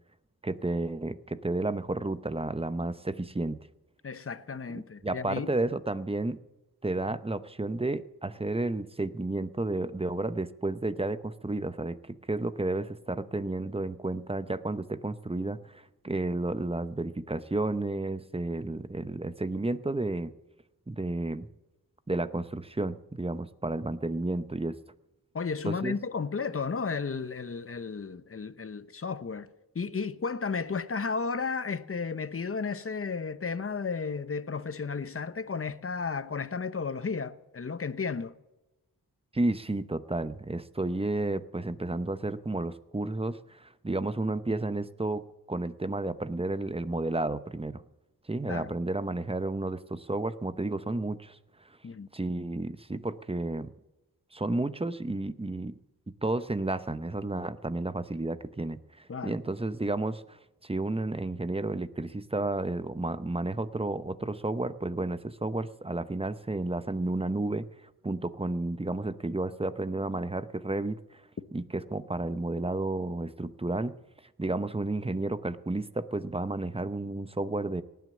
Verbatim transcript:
que te, que te dé la mejor ruta, la, la más eficiente. Exactamente. Y Y a aparte de mí, eso, también te da la opción de hacer el seguimiento de, de obra después de ya de construida, o sea, de qué, qué es lo que debes estar teniendo en cuenta ya cuando esté construida, que lo- las verificaciones, el, el- el seguimiento de, de, de la construcción, digamos, para el mantenimiento y esto. oye, sumamente Entonces, completo, ¿no? El, el- el- el- el software. Y, y cuéntame, tú estás ahora este, metido en ese tema de, de profesionalizarte con esta, con esta metodología, es lo que entiendo. sí, sí, total. Estoy eh, pues empezando a hacer como los cursos. Digamos, uno empieza en esto con el tema de aprender el, el modelado primero, ¿sí? El Claro. aprender a manejar uno de estos softwares, como te digo, son muchos. Mm. Sí, sí, porque son muchos y, y- y todos se enlazan. Esa es la, también la facilidad que tiene. Y Claro. entonces, digamos, si un en- ingeniero electricista eh, ma- maneja otro, otro software, pues bueno, ese software a la final se enlazan en una nube junto con, digamos, el que yo estoy aprendiendo a manejar, que es Revit, y que es como para el modelado estructural. Digamos, un ingeniero calculista, pues va a manejar un un software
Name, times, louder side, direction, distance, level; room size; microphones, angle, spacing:
voice 1, 0.4-3.6 4.7-6.4 6.8-20.3 20.9-21.5 22.1-24.8 25.7-26.0 39.3-47.8 48.3-51.4 52.1-53.7 54.3-55.7 56.2-67.7 68.0-71.2 71.5-74.0 74.4-77.8, right 2 dB, 15° right, 0.7 m, -32 dB
voice 2, 4.0-5.5 25.3-29.5 29.7-38.3 48.5-48.7 51.8-52.1 59.1-59.4, left 5 dB, 40° left, 0.8 m, -33 dB
18.5 x 9.4 x 7.1 m
wide cardioid pair, 85°, 36 cm